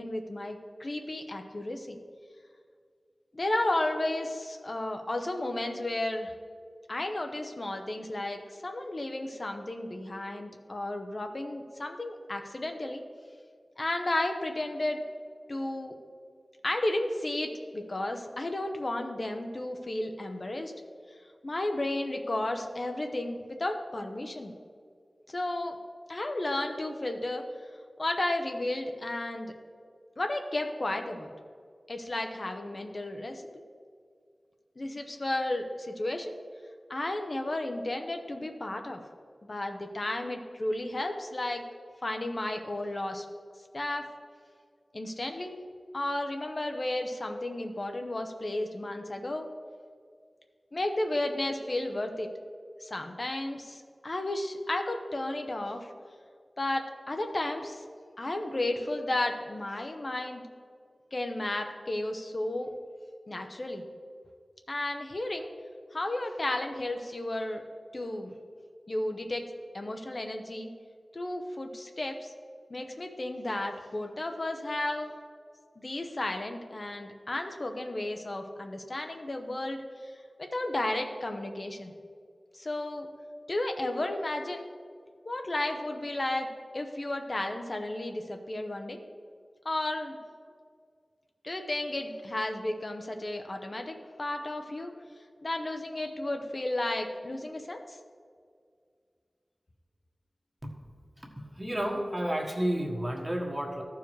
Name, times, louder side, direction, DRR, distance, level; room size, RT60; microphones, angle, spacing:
voice 1, 0.0-2.0 3.3-6.3 6.9-13.0 13.8-15.0 15.5-16.0 16.6-20.7 21.1-21.2 21.4-24.5 25.3-25.8 26.1-27.5 28.0-29.5 30.2-31.3 31.9-33.4 34.8-36.3 36.9-39.0 39.4-41.6 42.0-43.3 43.7-44.1 44.9-45.6 45.9-49.5 50.7-52.3 52.8-55.9 56.6-57.8 58.2-60.4 61.1-62.7 63.3-63.8 64.7-65.5 65.9-67.6 67.9-68.3 68.9-69.4 69.7-70.7 71.1-72.3 72.7-75.1 75.8-81.9 82.5-83.1 83.5-84.7 85.3-86.5 86.7-89.0 89.6-90.2 91.4-95.1 95.4-98.0, left 1 dB, 45° left, 4 dB, 0.7 m, -33 dB
voice 2, 101.5-103.8, equal, 20° right, 1 dB, 1.4 m, -31 dB
13.5 x 4.7 x 4.7 m, 2.1 s
wide cardioid pair, 65°, 0 cm